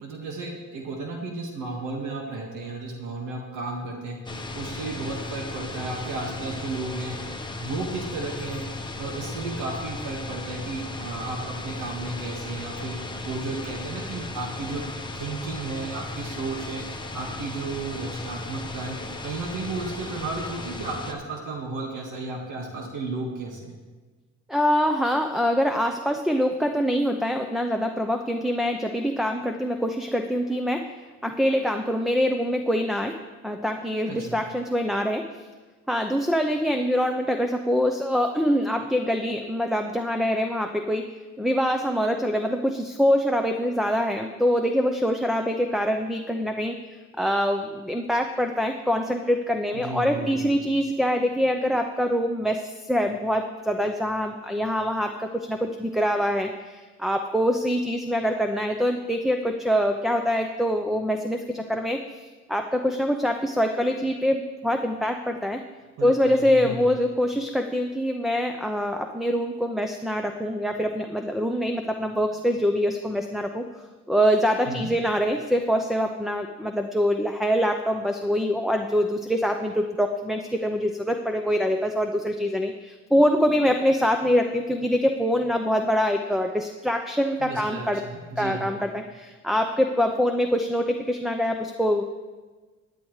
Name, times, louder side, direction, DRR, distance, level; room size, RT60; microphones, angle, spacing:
voice 1, 0.0-4.2 4.5-7.2 7.6-8.6 9.0-13.0 13.2-14.8 15.1-16.8 17.1-18.9 19.2-23.8 34.1-34.4 49.7-50.5 66.0-66.9 74.7-74.9 87.4-88.7, right 3 dB, 85° right, 1 dB, 1.8 m, -33 dB
sound 1, 4.3-21.1, left 2 dB, 15° left, 1.0 m, -36 dB
voice 2, 24.5-30.9 31.2-33.2 33.4-35.5 35.9-46.8 47.2-62.0 62.5-65.6 66.0-73.6 74.1-88.0 88.4-92.0, equal, ahead, 5 dB, 0.7 m, -24 dB
16.0 x 10.0 x 3.2 m, 1.3 s
cardioid pair, 90°, 30 cm